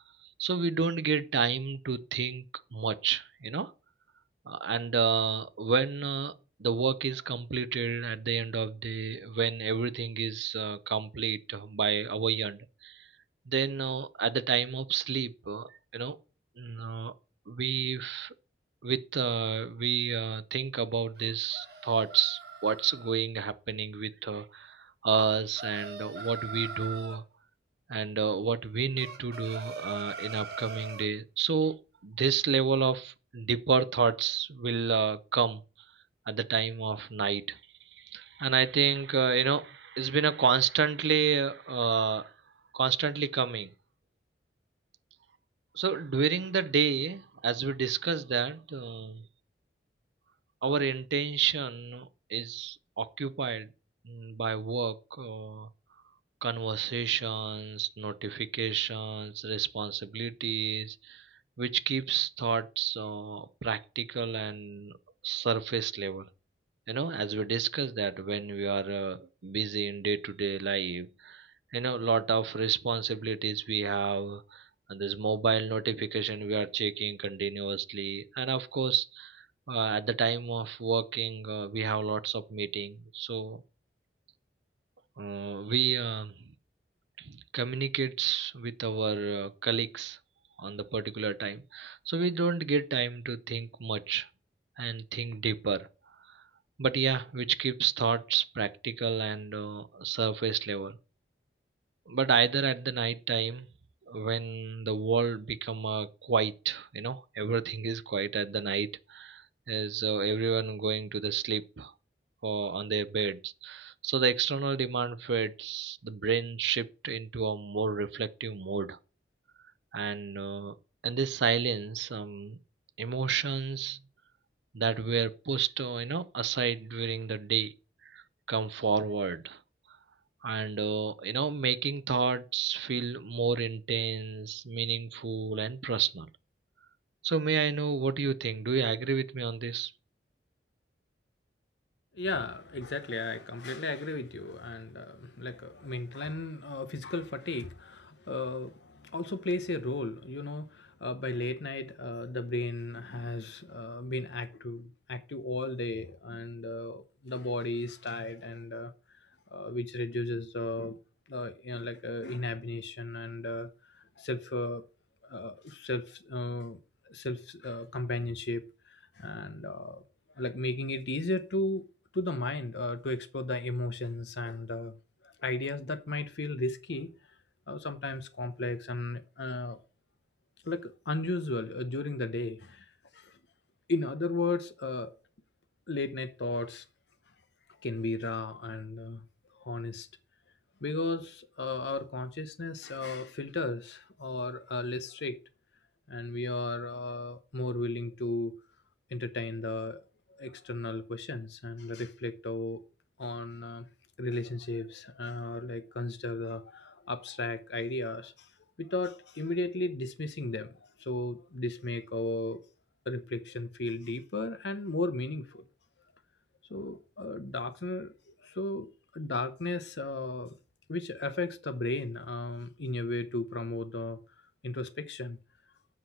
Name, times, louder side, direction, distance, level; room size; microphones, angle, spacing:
voice 1, 0.4-2.5 2.7-3.7 4.5-6.3 6.6-13.0 13.5-16.2 16.6-17.1 17.5-18.3 18.8-27.2 27.9-31.8 32.0-35.6 36.3-37.6 38.0-42.3 42.7-43.7 45.7-49.2 50.6-53.7 54.0-55.7 56.4-61.2 61.6-64.9 65.2-66.3 66.9-71.5 71.7-74.6 74.9-79.4 79.7-83.6 85.2-86.3 87.2-90.2 90.6-94.3 94.8-95.9 96.8-101.0 102.1-103.7 104.1-109.4 109.7-111.9 112.4-119.0 119.9-120.7 121.0-122.6 123.0-124.0 124.7-127.7 128.1-128.2 128.5-129.6 130.4-136.3 137.2-139.9, right 6 dB, 85° right, 0.6 m, -30 dB
sound 1, 21.2-23.2 25.2-27.2 29.0-31.1, right 5 dB, 65° right, 2.1 m, -41 dB
voice 2, 142.1-158.9 159.5-161.0 161.3-163.7 164.2-164.8 165.2-166.8 167.1-168.6 169.2-170.0 170.4-171.8 172.1-175.0 175.2-177.1 177.7-179.8 180.6-182.8 183.1-183.3 183.9-185.1 185.9-186.8 187.8-189.2 189.6-190.1 190.8-195.4 196.1-198.5 199.1-200.0 200.3-202.8 203.2-203.9 204.2-208.5 208.8-212.6 213.1-215.6 216.7-220.6 220.9-224.2 224.6-225.4, left 2 dB, 85° left, 0.9 m, -35 dB
7.6 x 6.0 x 5.9 m
head